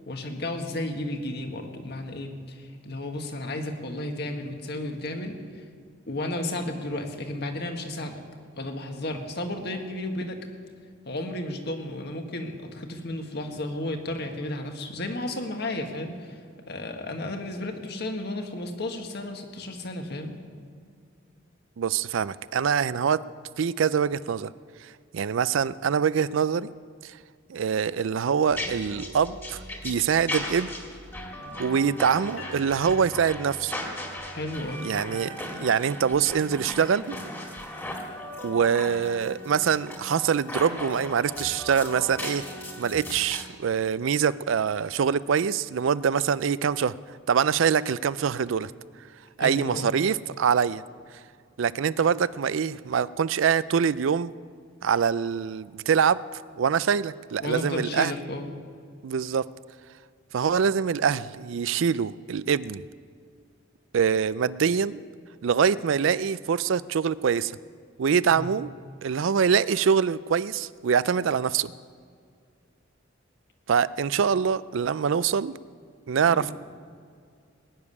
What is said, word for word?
واشجعه ازاي يجيب الجنيه برضه. بمعنى ايه؟ اللي هو بص انا عايزك والله تعمل وتسوي وتعمل وانا بساعدك دلوقتي، لكن بعدين انا مش هساعدك، انا بحذرك. اصل برضه يا ابني بيني وبينك عمري مش ضامنه، انا ممكن اتخطف منه في لحظه هو يضطر يعتمد على نفسه زي ما حصل معايا، فاهم؟ آه انا انا بالنسبه لي كنت بشتغل من وانا خمستاشر سنه ستاشر سنه، فاهم؟ بص فاهمك، انا هنا هو في كذا وجهة نظر. يعني مثلا انا وجهة نظري آه، اللي هو الاب يساعد الابن ويدعمه، اللي هو يساعد نفسه. حلو أوي. يعني يعني انت بص انزل اشتغل، ومثلا حصل الدروب وما ما عرفتش تشتغل مثلا ايه، ما لقيتش آه، ميزه آه، شغل كويس لمده مثلا ايه كام شهر. طب انا شايلك الكام شهر دولت، اي ايوه مصاريف عليا. لكن انت برضك ما ايه ما تكونش قاعد طول اليوم على ال... بتلعب وانا شايلك، لا وانا لازم افضل اشيلك، الاهل. اه. بالظبط. فهو لازم الاهل يشيلوا الابن آه، ماديا لغاية ما يلاقي فرصة شغل كويسة، ويدعموه اللي هو يلاقي شغل كويس ويعتمد على نفسه. فإن شاء الله لما نوصل نعرف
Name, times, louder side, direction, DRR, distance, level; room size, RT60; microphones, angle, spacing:
voice 1, 0.1-5.6 6.1-8.2 8.6-10.4 11.0-20.4 34.3-34.8 49.4-49.9 57.4-58.5 68.4-68.5 76.2-76.5, left 1 dB, 55° left, 4 dB, 1.6 m, -33 dB
voice 2, 21.8-23.2 23.6-24.5 24.8-26.7 27.0-27.1 27.5-30.7 31.6-33.7 34.8-37.2 38.4-42.4 42.8-46.9 47.3-48.7 49.4-50.8 51.6-54.3 54.8-56.2 56.5-58.1 59.0-59.5 60.3-62.8 63.9-65.0 65.4-67.5 68.0-68.7 69.0-71.7 73.7-75.5 76.1-76.5, right 7 dB, 75° right, 18 dB, 0.4 m, -24 dB
sound 1, 28.5-43.4, left 1 dB, 10° left, 1.9 m, -37 dB
sound 2, 32.4-34.5, left 5 dB, 85° left, 2.4 m, -47 dB
19.5 x 7.3 x 9.7 m, 2.1 s
head